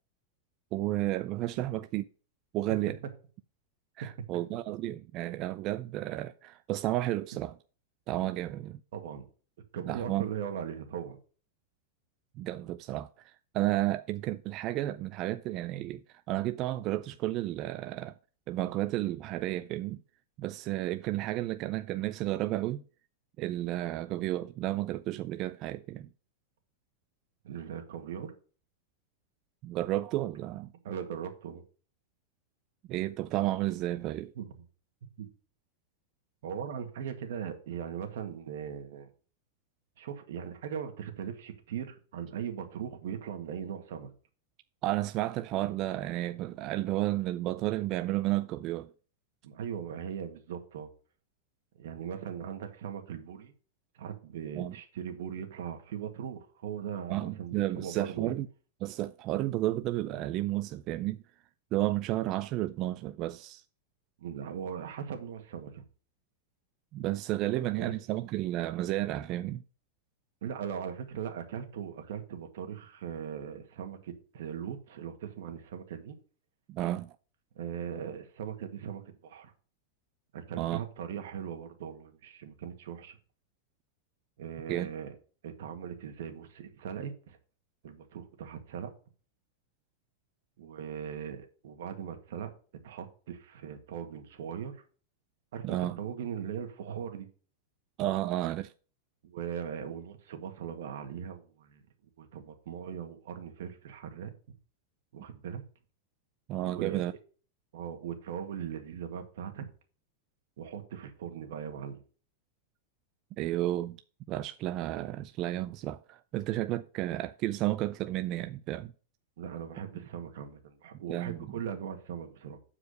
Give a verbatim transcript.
وما فيهاش لحمة كتير وغالية. والله العظيم يعني أنا بجد آه، بس طعمها حلو بصراحة، طعمها جامد. طبعا الكابوريا لحمة لا يعلى عليها طبعا. جامدة بصراحة. أنا يمكن الحاجة من الحاجات يعني، أنا أكيد طبعا مجربتش كل ال- المأكولات البحرية فاهمني، بس آه، يمكن الحاجة اللي كان كان نفسي أجربها أوي الكافيار ده، ما جربتوش قبل كده في حياتي يعني. الكافيار جربته ولا؟ انا جربته. إيه طب طعمه عامل إزاي طيب؟ عبارة عن حاجة كده يعني مثلا آه، شوف يعني حاجة ما بتختلفش كتير عن أي بطروخ بيطلع من أي نوع سمك. أنا سمعت الحوار ده يعني، اللي هو إن البطارخ بيعملوا منها الكافيار. أيوة ما هي بالظبط أهو. يعني مثلا عندك سمك البوري، ساعات آه. بتشتري بوري يطلع فيه بطروخ، هو ده آه. مثلا بس السمك حوار، برضه. بس حوار البطارخ ده بيبقى ليه موسم فاهمني، اللي هو من شهر عشرة ل اتناشر بس. هو حسب نوع السمكة. بس غالبا يعني سمك المزارع فاهمني. لا أنا على فكرة لا أكلته، أكلت بطارخ آه، سمكة لوط، لو تسمع عن السمكة دي. اه. آه، السمكة دي سمكة بحر، أكلتها اه. بطريقة حلوة برضه والله، مش ما كانتش وحشة. اوكي. آه، اتعملت ازاي؟ بص اتسلقت، البطروخ بتاعها اتسلق و- وبعد ما اتسلق اتحط في طاجن صغير، عارف انت اه. الطواجن اللي هي الفخار دي، اه. اه عارف. و- ونص بصلة بقى عليها و- وطماطماية وقرن فلفل حراق، واخد بالك؟ اه و جامد أوي. اه والتوابل اللذيذة بقى بتاعتك، وحط في الفرن بقى يا معلم. ايوه لا شكلها شكلها جامد بصراحة. انت شكلك اكل سمك اكتر مني يعني فاهم. لا انا بحب السمك عامة، بحب ده وبحب كل انواع السمك بصراحة.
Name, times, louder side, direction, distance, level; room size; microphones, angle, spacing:
voice 1, 0.7-2.0 2.5-3.0 4.0-7.6 8.1-8.8 9.8-10.3 12.4-18.1 18.5-20.0 20.4-22.8 23.4-26.1 29.6-30.7 32.9-34.3 44.8-48.9 54.6-54.7 57.1-58.5 58.8-61.2 61.7-63.6 66.9-69.6 76.7-77.2 80.6-80.8 84.7-84.9 95.6-96.0 98.0-98.7 106.5-107.1 113.4-114.0 114.3-118.9 121.1-121.5, right 15 dB, 35° right, 0.3 m, -32 dB
voice 2, 8.9-9.2 9.7-11.2 27.4-28.3 30.8-31.6 34.3-34.5 35.2-35.3 36.4-39.1 40.0-44.1 49.4-50.9 51.8-53.5 54.0-58.4 64.2-65.8 67.4-67.9 70.4-76.2 77.5-79.5 80.3-83.2 84.4-85.1 85.4-87.4 87.8-88.9 90.6-92.5 92.8-94.8 95.5-97.3 99.2-101.8 102.2-104.3 105.1-105.6 106.6-107.0 107.7-109.7 110.6-112.0 119.4-122.6, right 8 dB, 70° right, 1.8 m, -39 dB
8.2 x 4.9 x 6.4 m
supercardioid pair, 155°, 0 cm